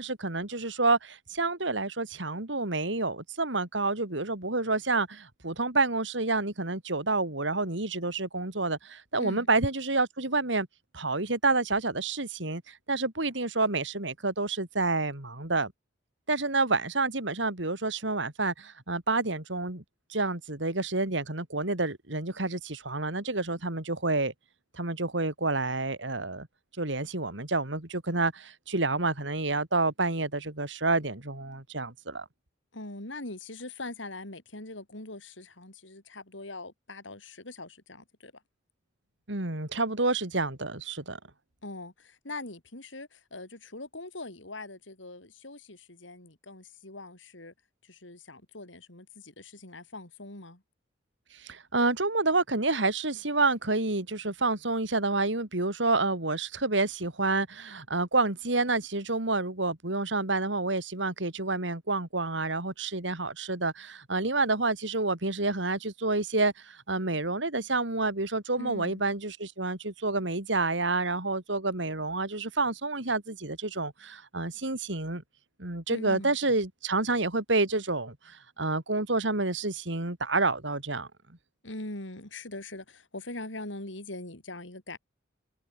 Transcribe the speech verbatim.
是可能就是说相对来说强度没有这么高，就比如说不会说像普通办公室一样，你可能九到五，然后你一直都是工作的。但我们嗯。白天就是要出去外面跑一些大大小小的事情，但是不一定说每时每刻都是在忙的。但是呢，晚上基本上比如说吃完晚饭，呃，八点钟这样子的一个时间点，可能国内的人就开始起床了，那这个时候他们就会他们就会过来，呃，就联系我们，叫我们就跟他去聊嘛，可能也要到半夜的这个十二点钟这样子了。哦，那你其实算下来，每天这个工作时长其实差不多要八到十个小时这样子，对吧？嗯，差不多是这样的，是的。哦，那你平时，呃，就除了工作以外的这个休息时间，你更希望是就是想做点什么自己的事情来放松吗？呃，周末的话肯定还是希望可以就是放松一下的话，因为比如说，呃，我是特别喜欢，呃，逛街，那其实周末如果不用上班的话，我也希望可以去外面逛逛啊，然后吃一点好吃的。呃，另外的话，其实我平时也很爱去做一些，呃，美容类的项目啊，比如说周末我一嗯。般就是喜欢去做个美甲呀，然后做个美容啊，就是放松一下自己的这种，呃，心情。嗯，这个但嗯。是常常也会被这种，呃，工作上面的事情打扰到这样。嗯，是的是的，我非常非常能理解你这样一个感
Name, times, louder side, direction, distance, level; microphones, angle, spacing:
voice 1, 0.0-10.7 10.9-15.7 16.3-19.8 20.1-24.3 24.7-26.5 26.8-32.2 39.3-41.2 51.4-75.2 75.6-81.1, right 3 dB, 70° right, 3.3 m, -29 dB
voice 2, 9.2-9.5 32.7-38.4 41.6-47.5 47.8-50.6 68.6-69.0 75.9-76.4 81.6-85.0, left 2 dB, 80° left, 5.1 m, -42 dB
head